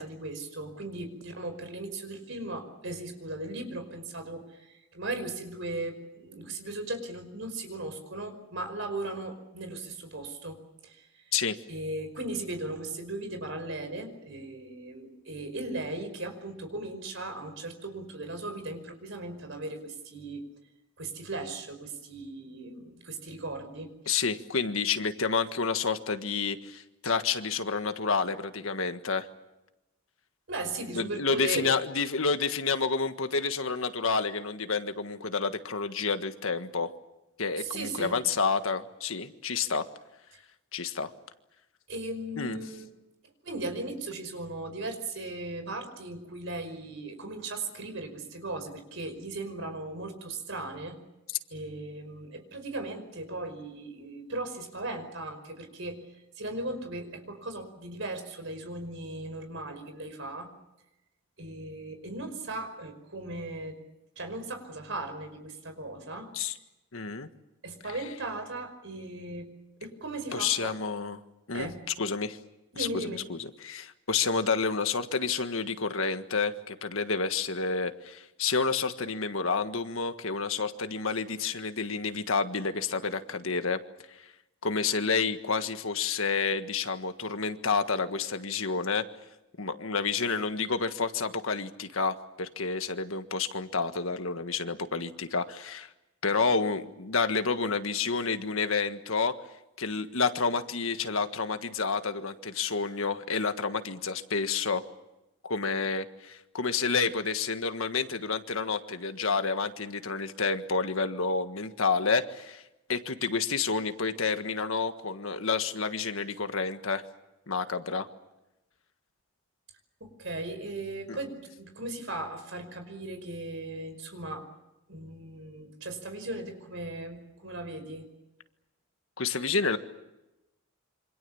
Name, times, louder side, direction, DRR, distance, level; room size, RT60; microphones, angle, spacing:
voice 1, 0.0-11.2 11.7-20.5 21.0-23.9 30.5-31.7 37.6-38.2 41.9-42.8 43.4-51.0 51.5-56.0 56.4-60.5 61.4-63.8 64.2-66.3 67.6-69.5 69.8-70.7 71.5-71.8 72.7-73.2 120.0-124.5 124.9-128.1, right 2 dB, 60° right, 7 dB, 5.3 m, -37 dB
voice 2, 24.1-29.3 30.9-36.9 37.4-39.9 40.7-41.1 42.4-42.6 66.3-66.5 66.9-67.3 70.3-71.2 71.5-71.7 72.0-72.4 72.8-83.8 84.6-89.0 89.6-95.9 96.2-99.4 99.8-104.8 105.4-112.6 112.9-117.0 117.5-118.1 121.1-121.2 129.2-129.8, left 4 dB, 75° left, 9 dB, 1.6 m, -29 dB
27.5 x 25.5 x 7.1 m, 0.95 s
head